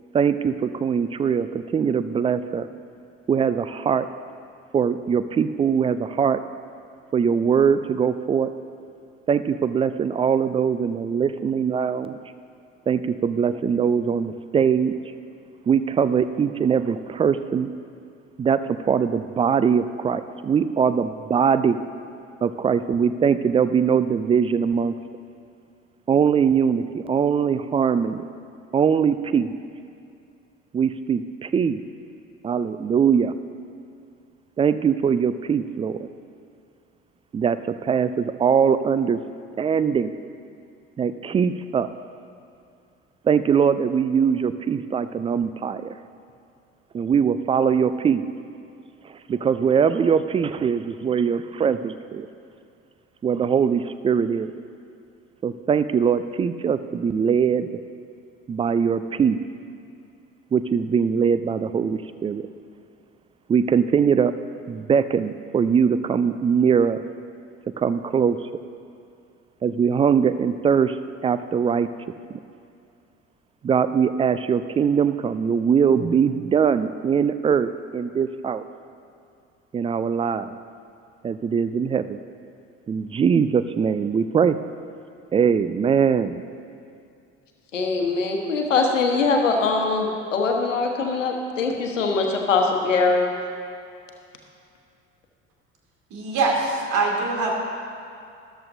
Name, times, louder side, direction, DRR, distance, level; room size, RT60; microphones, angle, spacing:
voice 1, 0.1-2.7 3.3-4.1 4.7-6.4 7.1-8.5 9.3-12.2 12.9-14.9 15.7-17.7 18.4-18.6 18.9-21.8 22.4-24.9 26.1-28.2 28.7-29.5 30.7-31.8 32.4-33.3 34.6-36.1 37.3-39.2 39.6-40.1 41.0-41.9 43.2-46.0 46.9-48.2 49.1-52.3 53.2-54.5 55.4-57.7 58.5-59.4 60.5-62.4 63.5-64.3 64.7-67.0 67.8-68.4 69.6-71.0 71.2-71.9 73.6-78.6 79.7-80.6 81.2-82.2 82.9-84.6 85.3-86.4, right 7 dB, 15° right, 13 dB, 0.3 m, -21 dB
voice 2, 87.7-93.3, left 4 dB, 80° left, 2 dB, 1.2 m, -22 dB
voice 3, 96.1-97.5, right 3 dB, 55° right, -1 dB, 2.4 m, -23 dB
13.0 x 12.5 x 2.7 m, 2.5 s
figure-of-eight pair, 60°, 37 cm